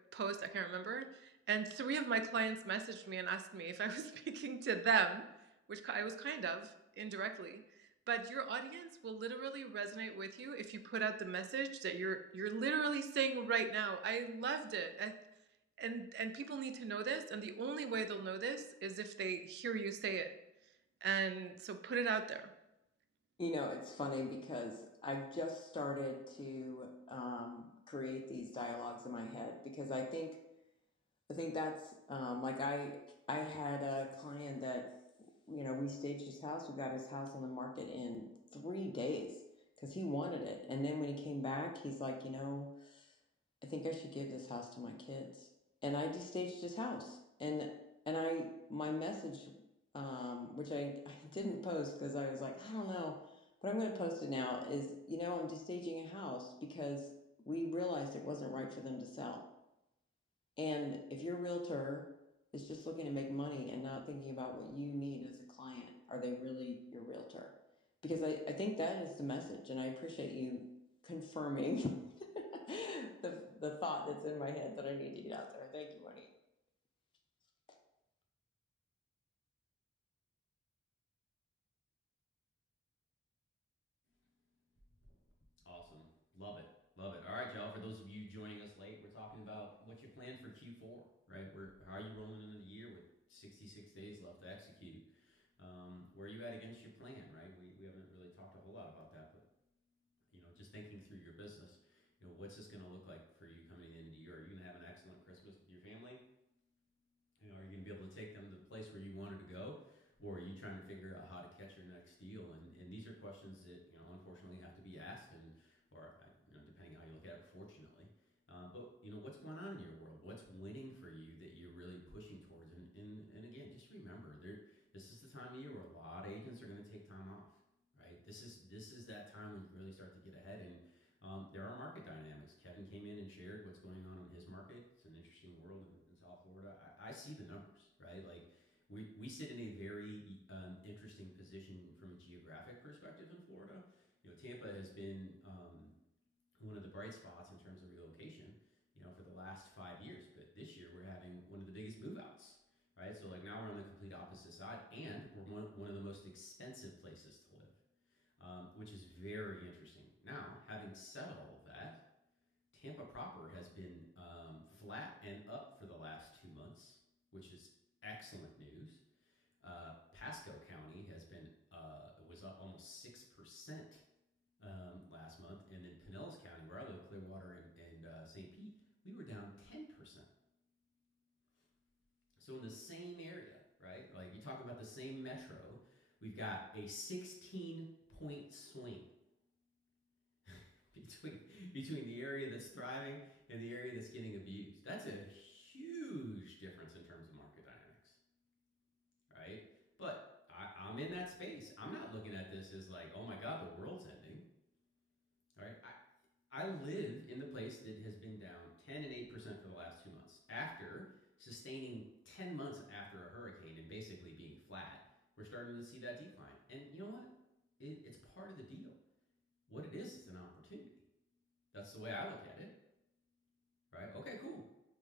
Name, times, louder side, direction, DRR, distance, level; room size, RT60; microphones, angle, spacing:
voice 1, 0.1-5.2 5.7-6.7 7.0-7.6 8.1-15.1 15.8-20.3 21.0-22.5, right 5 dB, 60° right, 9 dB, 0.3 m, -38 dB
voice 2, 23.4-30.4 31.3-34.9 35.5-39.4 39.8-43.1 43.6-45.5 45.8-47.8 48.1-49.6 49.9-53.2 53.6-57.1 57.5-59.4 60.6-62.1 62.5-67.5 68.0-70.7 71.0-76.3, left 2 dB, 25° left, 4 dB, 0.4 m, -41 dB
voice 3, 85.6-86.1 86.3-86.7 87.0-93.0 93.3-99.4 100.3-106.3 107.4-127.5 127.9-145.9 146.5-148.5 148.9-152.6 153.0-157.7 158.1-162.0 162.7-167.0 167.3-167.7 168.0-174.0 174.6-178.7 179.0-180.3 182.4-189.0 190.4-198.2 199.3-204.4 205.5-206.0 206.5-217.3 217.8-218.9 219.7-220.9 221.7-222.7 223.9-224.6, equal, 90° left, 0 dB, 0.9 m, -50 dB
3.6 x 3.1 x 3.3 m, 0.87 s
head